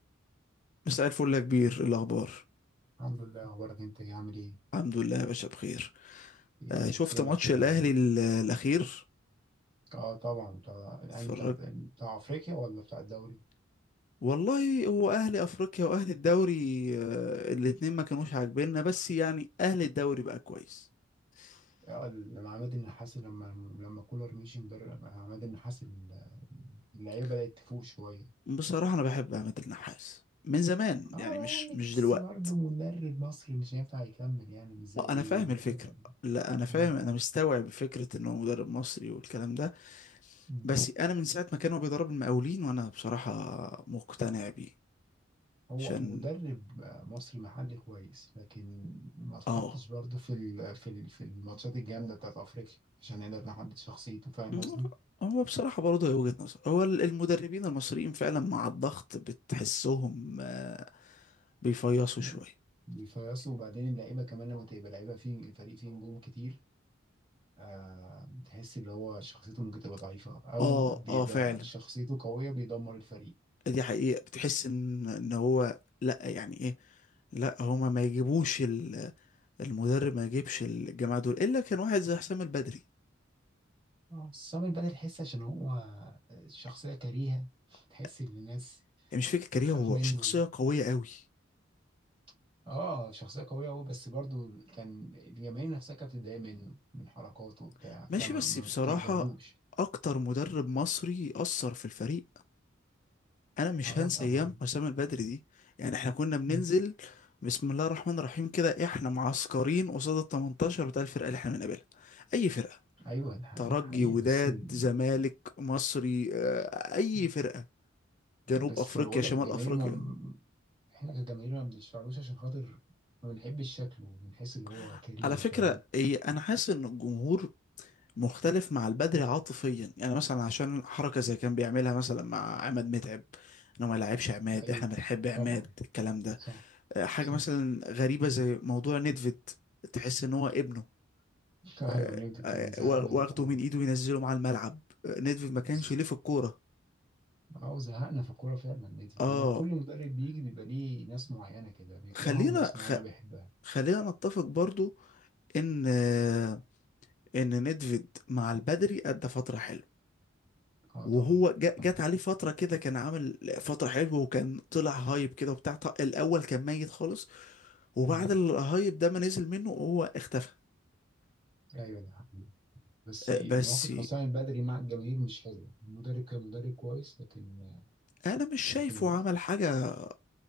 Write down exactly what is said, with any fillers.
مساء الفل يا كبير، إيه الأخبار؟ الحمد لله. اخبارك انت إيه؟ عامل ايه؟ الحمد لله يا باشا بخير. آه إيه، شفت يلا ماتش كده. الأهلي ال- الأخير؟ اه طبعا، بتاع الأهلي بتاع اتفرج. بتاع افريقيا ولا بتاع الدوري؟ والله هو أهلي أفريقيا وأهلي الدوري. آه الاتنين ما كانوش عاجبيننا، بس يعني أهلي الدوري بقى كويس. آه، لما عماد النحاس لما لما كولر مشي مدرب لما عماد النحاس ال- اللعيبه بدأت تفوق شويه. بصراحة أنا بحب عماد النحاس من زمان، يعني مش اه مش بس برضه دلوقت. مدرب مصري مش هينفع يكمل، يعني مش آه أنا زي فاهم الفكرة. لا أنا فاهم، مم. أنا مستوعب فكرة إنه مدرب مصري والكلام ده. مم. بس أنا من ساعة ما كانوا بيدرب المقاولين وأنا بصراحة مقتنع بيه. هو عشان مدرب مصري محلي كويس، لكن ما اه اتحطش برضه في ال- في ال- في الماتشات الجامده بتاعت افريقيا عشان نقدر نحدد شخصيته، فاهم قصدي؟ هو بصراحة برضه هي وجهة نظر. هو المدربين المصريين فعلا مع الضغط بتحسهم آه، بيفيصوا شوية. بيفيصوا، وبعدين اللعيبه كمان لما تبقى لعيبه فيه الفريق فيه نجوم كتير، آه بتحس اللي هو شخصيته ممكن تبقى ضعيفه، او اه اه بيبقى فعلا. شخصيته قويه بيدمر الفريق. دي حقيقة، بتحس ان ان هو لا يعني ايه. لا هما ما يجيبوش ال- المدرب ما يجيبش الجماعة دول الا كان واحد زي حسام البدري. اه السامي بدأ تحس عشان هو شخصيه كريهه، تحس ان الناس يعني مش فكرة كارير، بتخاف هو منه. شخصية قوية قوي. اه شخصيه قويه قوي، بس برضو كان الجماهير نفسها كانت بتتضايق منه من حركاته وبتاع، ماشي، فما بس ما بصراحة بتقبلوش. اكتر مدرب مصري اثر في الفريق، انا مش اه هنسى ايام طبعا. حسام البدري دي. يعني احنا كنا بننزل بسم الله الرحمن الرحيم كده، احنا معسكرين قصاد ال تمنتاشر بتاع الفرقه اللي احنا بنقابلها، اي فرقه. ايوه ده حقيقي ترجي، حقيقي بس. وداد، زمالك، مصري، آه، اي فرقه. جنوب بس افريقيا، بقول لك شمال الجماهير افريقيا. ما احنا كجماهير ما بنشجعوش عشان خاطر ما بنحبش شكله، بنحس ان هو على كريه، فاهم؟ فكره هي انا حاسس ان الجمهور مختلف مع البدري عاطفيا، يعني مثلا عشان حركه زي كان بيعملها مثلا مع عماد متعب، انه ما يلعبش عماد، احنا ايوه بنحب عماد طبعا. الكلام ده. صح حاجة صح. مثلا غريبة زي موضوع نيدفيد، تحس ان هو ابنه. ايوه آه، نمت كان آه، زهقنا واخده من طبعا. ايده وينزله مع الملعب. آه، نيدفيد ما كانش ليه في الكورة. اه زهقنا في الكوره فعلا نمت. هو كل اه مدرب بيجي بيبقى ليه ناس معينه كده بيكرههم خلينا وناس خ... معينه بيحبها. خلينا نتفق برضو ان آه، ان نيدفيد مع البدري ادى فترة حلوة. اه طبعا وهو جا- جات طبعا. عليه فترة كده كان عامل فترة حلوة، وكان طلع هايب كده وبتاع. ط- الأول كان ميت خالص، وبعد مم. الهايب ده ما نزل منه هو اختفى. ايوه ده حقيقي. بس آه، بس موقف حسام البدري مع الجماهير مش حلو، المدرب كان مدرب كويس لكن انا مش شايفه لكن عمل حاجة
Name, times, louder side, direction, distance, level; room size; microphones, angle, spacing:
voice 1, 0.9-2.4 4.7-6.4 6.7-9.0 11.3-11.5 14.2-20.9 21.4-21.6 28.5-30.2 30.4-32.2 35.0-35.9 36.2-44.7 45.8-46.2 49.5-49.8 54.5-54.8 55.2-61.2 61.6-62.3 70.6-71.6 73.7-76.7 77.3-79.1 79.6-82.8 89.1-91.2 98.1-99.2 99.8-102.3 103.6-105.4 105.8-112.8 113.6-115.3 115.6-117.6 118.5-119.6 124.7-127.5 127.8-127.9 128.2-135.6 135.9-136.6 136.9-139.4 139.9-140.8 141.9-142.1 142.4-146.5 149.2-149.6 152.1-153.0 153.6-155.1 155.5-156.6 157.3-159.8 161.0-170.5 173.3-174.1 178.2-180.1, left 4 dB, 40° left, 0.3 m, -31 dB
voice 2, 3.0-4.6 6.6-7.7 9.9-13.4 17.7-17.8 21.9-28.3 31.0-36.0 36.7-36.9 40.5-40.8 45.7-54.9 62.2-62.4 62.9-66.6 67.6-73.3 84.1-89.1 89.5-90.4 92.6-99.5 103.8-104.6 106.5-106.6 113.0-114.9 117.1-117.3 118.5-120.4 120.9-122.8 123.2-125.8 134.5-134.9 135.3-135.7 136.4-136.6 137.2-137.4 141.6-143.5 145.6-146.0 147.5-153.4 160.9-161.3 168.1-168.3 171.7-172.5 173.0-177.8 178.7-179.2, right 1 dB, 25° right, 2.2 m, -40 dB
4.0 x 2.7 x 2.6 m
head